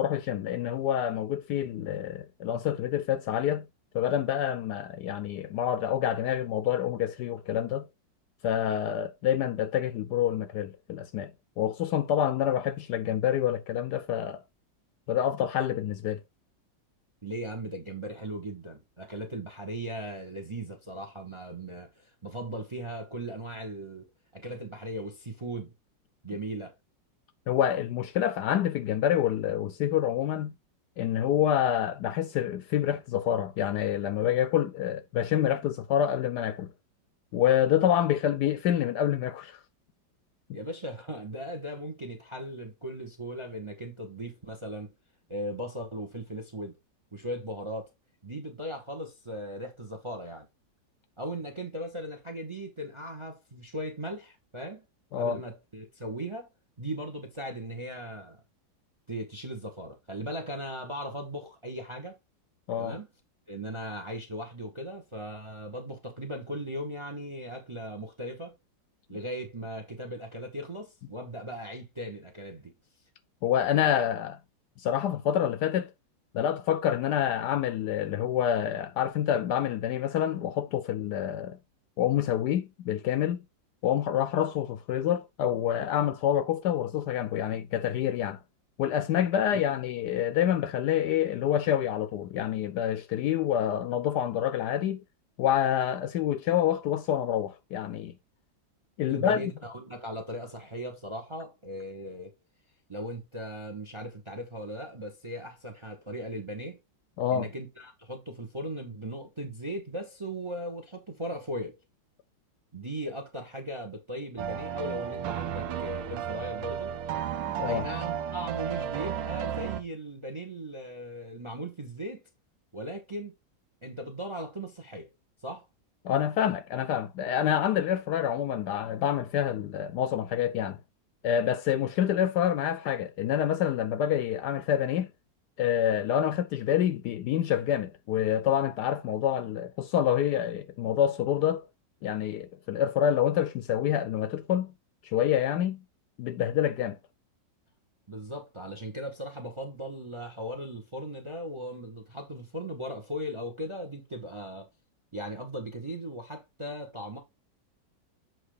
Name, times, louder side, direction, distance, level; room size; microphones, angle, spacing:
voice 1, 0.0-3.7 3.9-7.8 8.4-11.3 11.6-14.4 15.1-16.2 27.5-30.5 31.0-36.7 37.3-39.6 55.1-55.4 62.7-63.0 73.4-74.4 74.8-75.9 76.3-81.6 82.0-83.4 83.8-88.4 88.8-95.0 95.4-98.1 99.0-99.5 107.2-107.5 117.6-117.8 126.0-130.8 131.2-135.1 135.6-141.7 142.0-144.7 145.0-145.8 146.2-147.0, left 10 dB, 75° left, 1.0 m, -27 dB
voice 2, 17.2-24.1 24.3-25.7 26.2-26.7 40.5-44.9 45.3-46.8 47.1-47.9 48.2-50.5 51.2-54.8 55.2-56.5 56.8-58.4 59.1-62.2 62.8-63.1 63.5-68.6 69.1-72.7 89.5-89.6 99.1-102.3 102.9-106.8 107.3-111.8 112.7-116.9 117.6-122.2 122.7-123.3 123.8-125.1 125.4-125.6 148.1-154.7 155.1-157.2, right 1 dB, 25° right, 0.7 m, -38 dB
sound 1, 114.4-119.8, right 9 dB, 80° right, 1.5 m, -33 dB
7.6 x 2.9 x 4.9 m
omnidirectional pair, 2.0 m